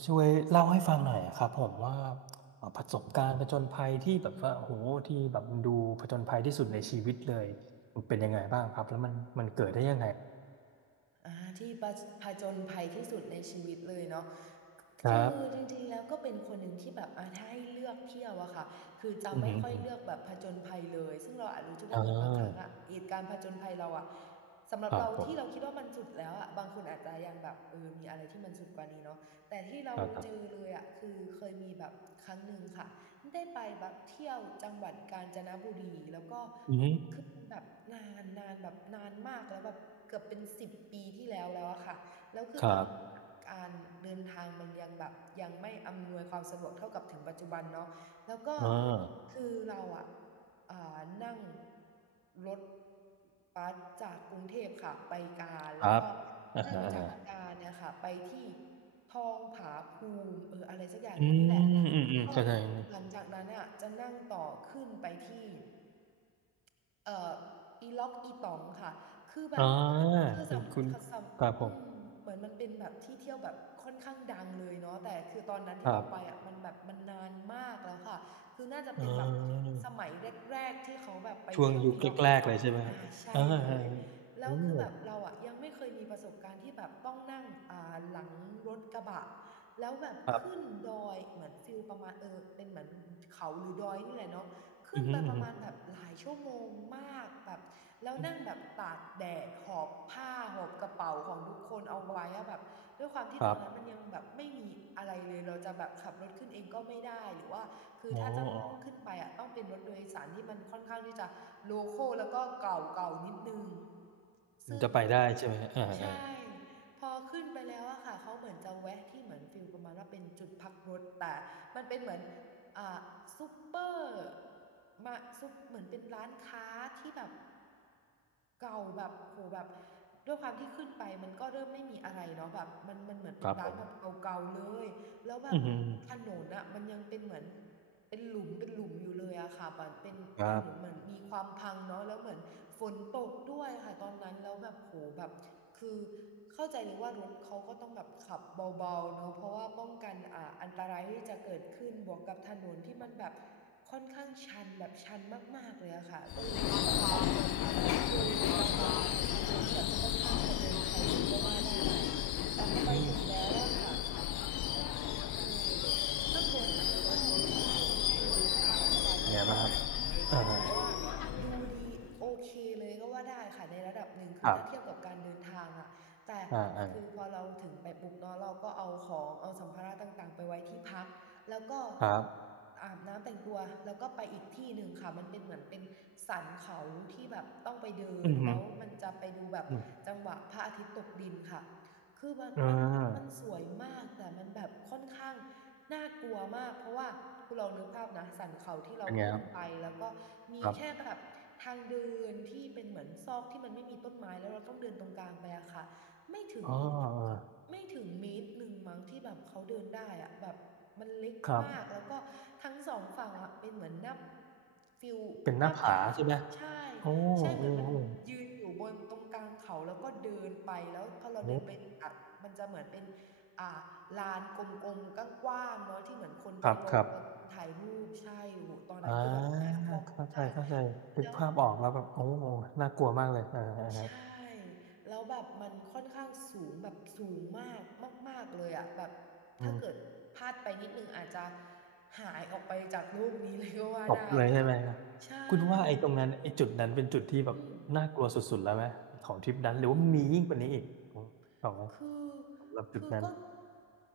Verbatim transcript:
ช่วยเล่าให้ฟังหน่อยอะครับผมว่าเอ่อประสบการณ์ผจญภัยที่แบบว่าโอ้โฮที่แบบมันดูผจญภัยที่สุดในชีวิตเลยมันเป็นยังไงบ้างครับแล้วมันมันเกิดได้ยังไงอาที่ปะผจญภัยที่สุดในชีวิตเลยเนาะคือครับจริงๆแล้วก็เป็นคนหนึ่งที่แบบอาถ้าให้เลือกเที่ยวอะค่ะคือจะไม่อือฮึค่อยเลือกแบบผจญภัยเลยซึ่งเราอาจรู้สึกว่าเหมือนบางครั้งอาอะเหตุการณ์ผจญภัยเราอะสำหรับเราครับผมที่เราคิดว่ามันสุดแล้วอะบางคนอาจจะยังแบบเออมีอะไรที่มันสุดกว่านี้เนาะแต่ที่เราเจอครับเลยอะคือเคยมีแบบครั้งหนึ่งค่ะได้ไปแบบเที่ยวจังหวัดกาญจนบุรีแล้วก็อือฮึคือมันแบบนานนานแบบนานมากแล้วแบบเกือบเป็นสิบปีที่แล้วแล้วอะค่ะ แล้วคือตอนนั้นครับน่ะการเดินทางมันยังแบบยังไม่อำนวยความสะดวกเท่ากับถึงปัจจุบันเนาะแล้วก็อาคือเราอะอ่านั่งรถบัสจากกรุงเทพค่ะไปกาญครับแล้วก็อะฮนั่งจากะกาญเนี่ยค่ะไปที่ทองผาภูมิเอออะไรสักอย่างๆอืหนึ่งนี่แหละมอืมๆก็เข้าใจหลังจากนั้นน่ะจะนั่งต่อขึ้นไปที่ เอ่ออีล็อกอีตั๋องค่ะคือแบอ๋อบคือสำคุณคสครับำอืมผมเหมือนมันเป็นแบบที่เที่ยวแบบค่อนข้างดังเลยเนาะแต่คือตอนนั้นคที่เราไปรับอะมันแบบมันนานมากแล้วค่ะคือน่าจะเเป็นแบบออสมัยแรกๆที่เขาแบบไปช่วงเที่ยวยุคอีล็อกอีตั๋องแรกๆเลยใช่ไหมคอารับใช่อาเลยแล้โอ้วคือแบบเราอะยังไม่เคยมีประสบการณ์ที่แบบต้องนั่งอ่าหลังรถกระบะแล้วแบบขึ้นครับดอยเหมือนฟีลประมาณเออเป็นเหมือนเขาหรือดอยนี่แหละเนาะ อืขึ้นไปประอฮึๆมาณแบบหลายชั่วโมงมากแบบแล้วอืมนั่งแบบตากแดดหอบผ้าหอบกระเป๋าของทุกคนเอาไว้อะแบบด้วยความที่ครับตอนนั้นมันยังแบบไม่มีอะไรเลยเราจะแบบขับรถขึ้นเองก็ไม่ได้หรือว่าคืออ๋ถ้าจะต้องอขึ้นไปอะต้องเป็นรถโดยสารที่มันค่อนข้างที่จะโลคัลแล้วก็เก่าๆนิดหนึ่งซึ่ง ถึงจะไปได้ใช่ไหมครับอาใช่ๆพอขึ้นไปแล้วอะค่ะเขาเหมือนจะแวะที่เหมือนฟีลประมาณว่าเป็นจุดพักรถแต่มันเป็นเหมือนอ่าซูเปอร์มาซุปเหมือนเป็นร้านค้าที่แบบเก่าแบบโอ้โฮแบบด้วยความที่ขึ้นไปมันก็เริ่มไม่มีอะไรเนาะแบบมันมันเหมือนคเป็นรับผมร้านแบบเก่าๆเลยแล้วแบบอือฮึถนนน่ะมันยังเป็นเหมือนเป็นหลุมเป็นหลุมอยู่เลยอะค่ะเหมือนเป็นถนนเหมืครับอนมีความพังเนาะแล้วเหมือนฝนตกด้วยค่ะตอนนั้นแล้วแบบโอ้โฮแบบ คือเข้าใจเลยว่ารถเขาก็ต้องแบบขับเบาๆเนาะเพราะว่าป้องกันอ่าอันตรายที่จะเกิดขึ้นบวกกับถนนที่มันแบบค่อนข้างชันแบบชันมากๆเลยอะค่ะก็เลยรู้สึกแบบอ่าคือเราอะเป็นคนที่แบบค่อนข้างผจญภัยเลยก็ว่าได้แต่พอไปอืถึงมแล้วอะค่ะคือข้างบนน่ะก็ค่อนข้างดูสะอาดสะอาดเป็นไงบ้างครับสะอาดอาอะฮะถือว่าดูดีโอเคเลยก็ว่าได้ค่ะในระดับหนึ่งคคือถ้าเทียบรับกับการเดินทางอะ แต่อาคือพอเราถึงไปปุ๊บเนาะเราก็เอาของเอาสัมภาระต่างๆไปไว้ที่พักแล้วก็ๆครับอาบน้ำแต่งตัวแล้วก็ไปอีกที่หนึ่งค่ะมันเป็นเหมือนเป็นสันเขาที่แบบต้องไปเดิอือฮึนแล้วมันจะไปดูแบบอืมจังหวะพระอาทิตย์ตกดินค่ะคือมันอมันมันาสวยมากแต่มันแบบค่อนข้างน่ากลัวมากเพราะว่าคุณลองนึกภาพนะสันเขาที่เราเป็นไงครับขึ้นไปแล้วก็มีครับแค่แบบทางเดินที่เป็นเหมือนซอกที่มันไม่มีต้นไม้แล้วเราต้องเดินตรงกลางไปอะค่ะ ไม่ถึงอ๋อเออไม่ถึงเมตรหนึ่งมั้งที่แบบเขาเดินได้อะแบบมันเล็กครับมากแล้วก็ทั้งสองฝั่งอะเป็นเหมือนหน้าฟีลเป็นหน้าผาหน้าผาใช่ไหมใช่โอ้ใช่เหมือนมันโอ้ยืนอยู่บนตรงกลางเขาแล้วก็เดินไปแล้วพอเราๆโอ้เดินไปอะมันจะเหมือนเป็นอ่าลานกลมๆกว้างๆเนาะที่เหมือนคนคไปรอรับๆถ่ายรูปใช่โอ้โฮตอนนั้นอาคือแบบน่ากลัวเข้าใจมากๆนึกแล้ว ภาพออกแล้วแบบโอ้น่ากลัวมากเลยอะฮะใช่ๆแล้วแบบมันค่อนข้างสูงแบบสูงมากมากๆเลยอะแบบอืมถ้าเกิดพลาดไปนิดหนึ่งอาจจะหายออกไปจากโลกนี้เลยก็ว่าได้จบเลยใช่ค่ะไหมครับใช่คุณว่าไอ้ตรงนั้นไอ้จุดนั้นเป็นจุดที่แบบอืม น่ากลัวสุดๆแล้วไหมของทริปนั้นหรือว่ามันมียิ่งกว่านี้อีกของของคือสำหรับจุดนั้นคือก็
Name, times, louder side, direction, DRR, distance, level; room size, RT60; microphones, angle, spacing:
voice 1, 0.0-2.2 2.6-7.6 8.0-10.1 15.0-15.3 19.3-19.8 21.9-22.5 24.9-25.0 30.0-30.1 36.7-37.0 42.6-42.9 48.6-49.1 55.8-56.0 56.5-57.2 61.2-62.8 69.6-70.9 71.4-71.7 75.8-76.0 79.0-79.8 81.5-82.9 83.3-84.0 84.5-84.9 90.3-90.4 94.9-95.4 98.2-98.3 103.4-103.6 108.1-108.8 114.7-116.2 133.4-133.8 135.5-136.0 140.4-140.6 157.1-157.3 162.8-163.1 169.2-169.7 170.3-170.7 174.4-174.6 176.5-177.0 182.0-182.3 188.2-188.6 189.7-189.8 192.6-193.2 199.1-199.4 200.6-200.8 206.6-207.4 211.4-211.8 215.5-216.4 217.0-218.2 221.4-221.6 226.6-227.0 229.0-234.1 239.6-239.8 244.1-245.0 245.5-247.6 247.9-250.8 251.1-251.3 251.6-251.9 252.7-253.3, right 12 dB, 50° right, 16 dB, 0.5 m, -31 dB
voice 2, 6.7-7.0 9.6-9.8 11.2-14.6 15.1-24.3 24.7-31.9 32.2-36.7 37.1-39.8 40.1-42.9 43.4-48.7 49.3-50.1 50.7-51.6 52.3-52.6 53.5-56.1 56.6-58.6 59.1-61.6 62.3-62.4 62.9-65.7 67.1-67.4 67.8-69.7 70.3-71.3 71.6-79.3 79.8-82.1 82.4-82.5 82.9-83.9 84.4-113.9 114.7-115.0 115.9-122.3 122.7-124.4 125.0-127.3 128.6-130.0 130.3-135.6 136.1-137.6 138.1-145.3 145.7-146.1 146.5-153.5 153.9-157.4 158.0-164.0 165.3-165.9 166.3-167.5 167.8-169.7 170.5-176.5 176.9-182.0 182.8-197.2 197.5-206.9 207.7-210.6 211.0-214.2 215.0-216.2 216.6-217.1 217.4-222.1 222.4-227.2 227.5-230.8 231.2-231.5 233.9-239.1 239.6-240.0 240.3-244.7 245.2-246.1 247.5-247.9 249.7-250.1 251.9-252.5 252.9-253.4, right 8 dB, 70° right, 7 dB, 1.1 m, -44 dB
Subway metro underground / Screech, 156.3-172.2, left 12 dB, 50° left, 0.5 m, -33 dB
16.0 x 5.5 x 6.0 m, 2.4 s
supercardioid pair, 45°, 50 cm